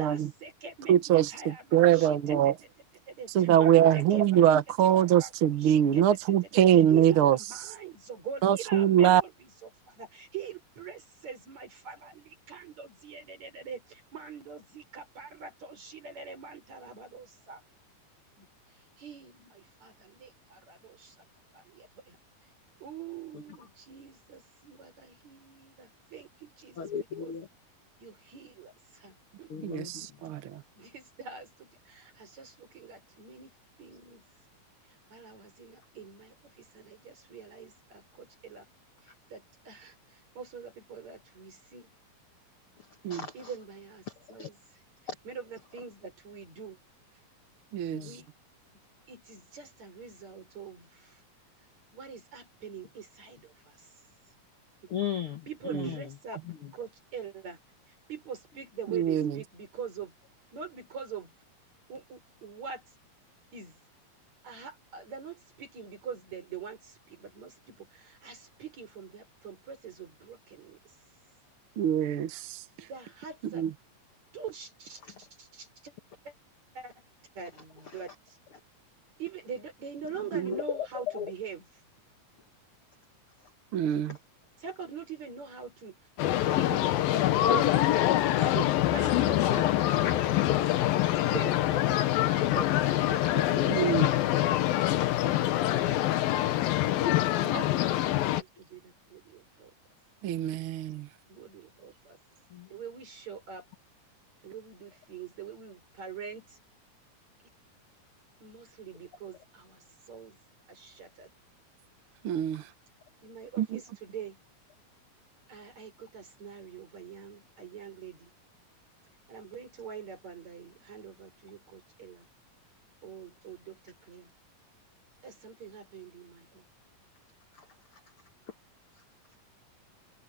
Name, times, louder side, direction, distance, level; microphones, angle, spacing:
voice 1, 0.0-2.7 3.1-5.3 5.6-6.0 6.5-17.6 18.4-21.2 21.5-22.2 22.8-27.4 28.0-29.5 30.8-34.2 34.9-38.7 39.0-41.9 43.1-44.6 45.2-46.8 48.0-48.3 49.1-51.2 51.9-53.9 54.8-54.9 55.5-56.4 56.7-57.6 57.9-60.1 60.5-61.3 61.9-62.8 63.5-63.8 64.4-71.0 72.9-73.7 74.3-75.9 76.2-76.3 76.7-76.9 77.3-78.4 79.2-81.7 84.6-87.7 88.3-89.7 90.0-90.3 91.2-92.8 93.1-94.5 97.8-99.7 101.3-102.2 102.7-103.7 104.4-106.6 107.4-107.5 108.4-110.4 110.7-111.3 113.2-114.4 115.5-118.3 119.3-122.3 123.0-124.3 125.2-126.6, right 6 dB, 50° right, 6.2 m, -44 dB
voice 2, 0.9-2.5 3.3-7.4 8.4-9.2 29.6-30.6 43.0-43.2 47.7-48.0 55.7-55.8 58.9-59.3 71.8-72.6 73.5-73.7 80.4-80.5 83.7-84.1 93.7-94.1 97.5-97.6 100.2-101.1 112.2-112.6 113.6-113.8, right 10 dB, 70° right, 1.2 m, -23 dB
voice 3, 26.8-27.5 29.5-30.2 42.8-43.5 44.4-44.5 45.1-45.2 47.9-48.2 54.9-56.1 56.4-56.7 75.0-75.1 77.9-78.0 80.5-81.3 84.0-84.2 87.5-87.6 89.6-89.7 102.5-102.7 127.5-128.0 129.0-129.1, left 8 dB, 55° left, 1.7 m, -37 dB
sound 1, 86.2-98.4, left 13 dB, 90° left, 3.0 m, -25 dB
omnidirectional pair, 4.0 m